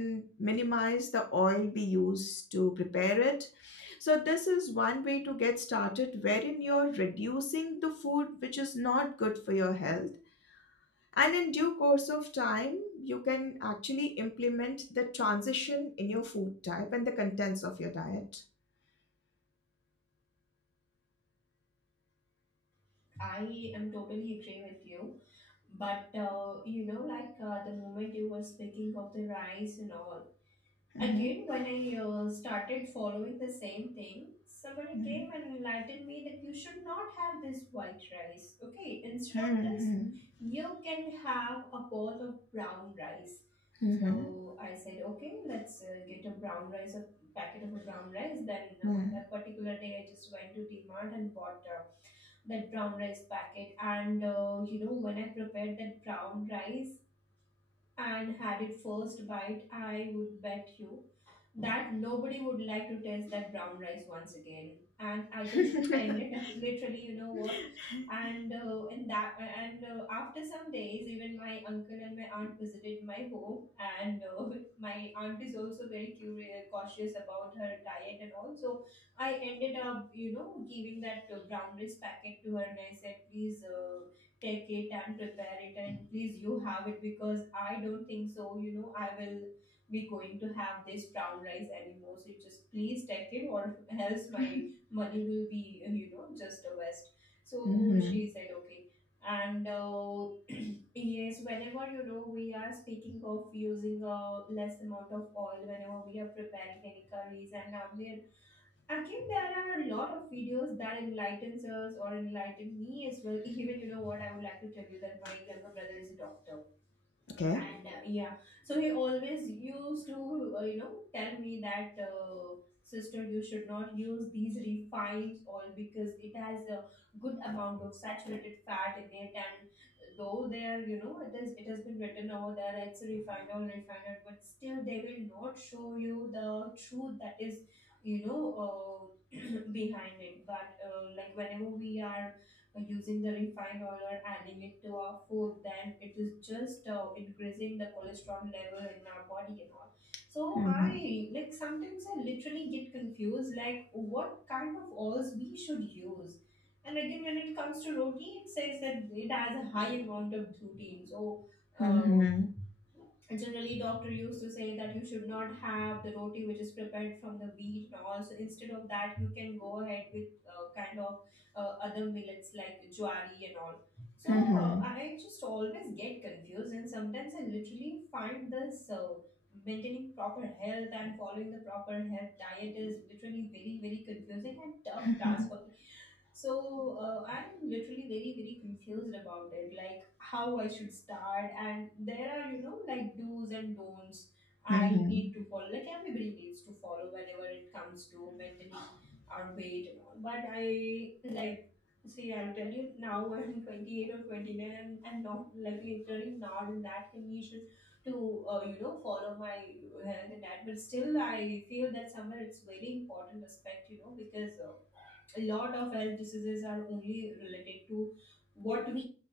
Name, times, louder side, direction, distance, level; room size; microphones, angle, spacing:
voice 1, 0.0-3.4 3.6-10.1 11.2-18.4 30.9-31.3 34.9-35.3 39.3-40.2 43.8-44.3 48.8-49.2 65.5-66.2 66.4-66.5 67.3-68.3 94.4-94.5 97.7-98.2 117.3-117.6 150.5-151.0 161.8-162.5 174.3-174.8 185.0-185.5 194.7-195.2, left 2 dB, 70° left, 0.5 m, -31 dB
voice 2, 23.1-30.3 31.0-34.3 34.6-39.9 40.1-43.3 44.0-47.1 47.3-56.9 58.0-89.5 89.9-98.8 99.2-116.6 117.4-122.6 122.8-156.3 156.8-161.4 161.7-162.2 162.9-173.8 174.2-194.3 194.6-199.0 199.3-201.6 202.0-219.0, left 1 dB, 10° left, 1.7 m, -40 dB
7.2 x 2.5 x 2.7 m
head